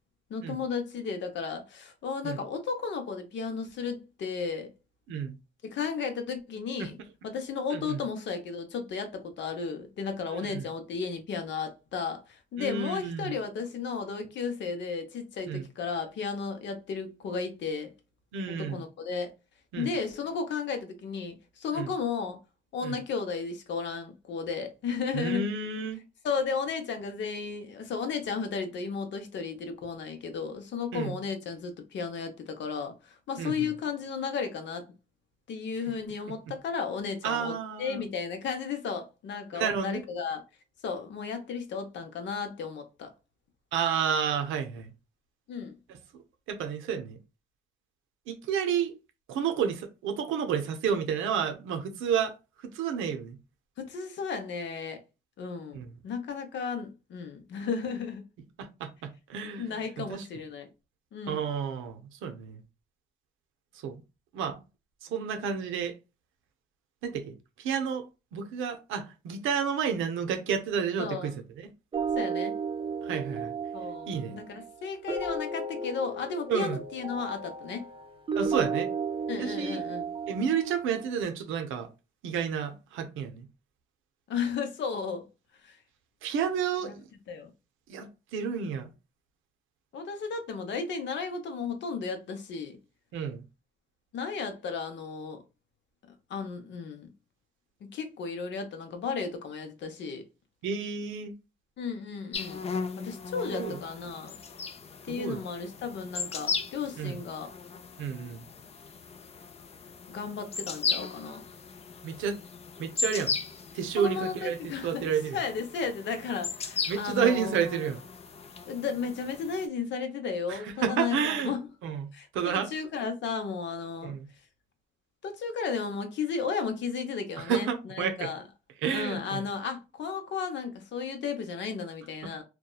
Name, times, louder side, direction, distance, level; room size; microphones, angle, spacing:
voice 1, 0.3-4.7 5.6-7.0 7.2-17.9 18.5-19.3 19.8-22.4 22.7-25.5 26.2-34.8 35.5-40.4 40.8-43.1 45.5-45.8 53.8-55.0 55.4-55.8 56.0-58.2 59.6-60.7 61.1-61.4 71.0-71.3 72.2-72.5 73.7-77.9 79.3-80.1 84.3-85.3 85.6-85.8 86.8-86.9 87.3-87.5 89.9-92.8 94.1-95.4 96.3-97.1 97.9-100.2 101.8-102.6 103.0-104.3 105.0-107.5 110.1-111.4 114.0-117.9 118.7-121.6 122.1-122.3 122.5-124.1 125.2-128.4 128.9-132.4, left 5 dB, 65° left, 0.7 m, -34 dB
voice 2, 12.6-13.3 15.5-15.7 18.3-18.8 19.7-19.9 21.7-21.9 22.8-23.0 25.1-26.0 30.9-31.2 33.4-33.7 37.2-38.1 39.5-40.0 43.7-44.9 45.9-46.0 46.5-47.2 48.3-48.9 49.3-52.3 52.6-53.4 55.7-55.9 58.6-59.7 60.1-60.3 61.3-62.6 63.8-64.0 64.3-64.6 65.0-65.9 67.0-68.1 68.3-71.7 73.0-73.5 74.1-74.4 76.5-76.8 78.3-78.9 79.4-79.8 80.3-81.9 82.2-83.5 86.2-87.1 87.9-88.9 93.1-93.4 100.6-101.3 103.5-103.8 105.1-105.4 107.0-107.2 108.0-108.4 112.0-112.4 112.8-113.3 113.7-114.6 114.8-115.4 116.9-118.0 120.5-121.5 121.8-122.7 124.0-124.3 127.4-128.3 128.8-129.4 132.2-132.3, right 7 dB, 85° right, 0.6 m, -31 dB
sound 1, 71.9-81.1, right 5 dB, 25° right, 0.6 m, -34 dB
sound 2, 102.3-119.7, left 5 dB, 30° left, 0.4 m, -37 dB
2.8 x 2.2 x 2.2 m
cardioid pair, 90°, 20 cm